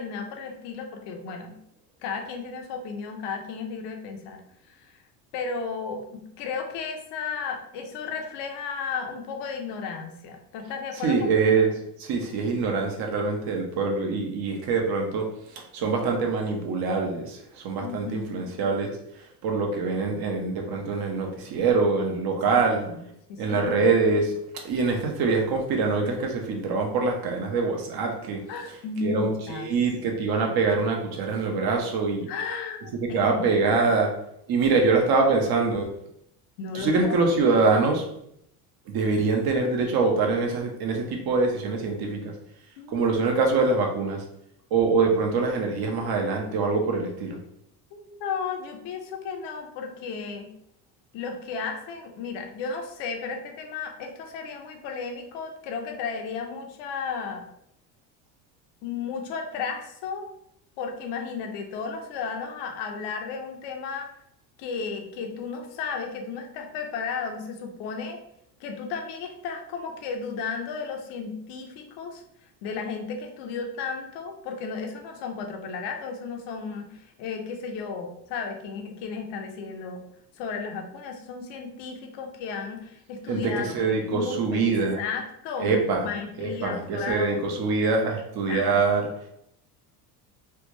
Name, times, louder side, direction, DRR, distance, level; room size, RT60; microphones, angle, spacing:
voice 1, 0.0-1.6 2.0-4.4 4.7-4.9 5.3-11.5 17.8-18.4 22.3-23.9 28.5-29.7 32.3-33.5 36.6-37.1 42.8-43.0 47.9-50.5 51.1-57.4 58.8-60.3 60.8-64.1 64.6-68.2 68.6-72.2 72.6-80.0 80.4-84.6 85.0-87.4 88.5-88.7, left 5 dB, 60° left, 4 dB, 0.8 m, -34 dB
voice 2, 11.0-11.7 12.0-15.2 15.5-18.9 19.4-22.9 23.4-24.3 24.6-28.4 29.0-32.3 33.1-34.1 34.5-35.8 36.7-38.0 38.9-42.3 42.9-44.2 44.7-47.4 83.3-85.0 85.6-86.0 86.4-89.0, right 4 dB, 50° right, 1 dB, 1.0 m, -24 dB
3.3 x 2.4 x 3.1 m, 0.75 s
supercardioid pair, 95°, 47 cm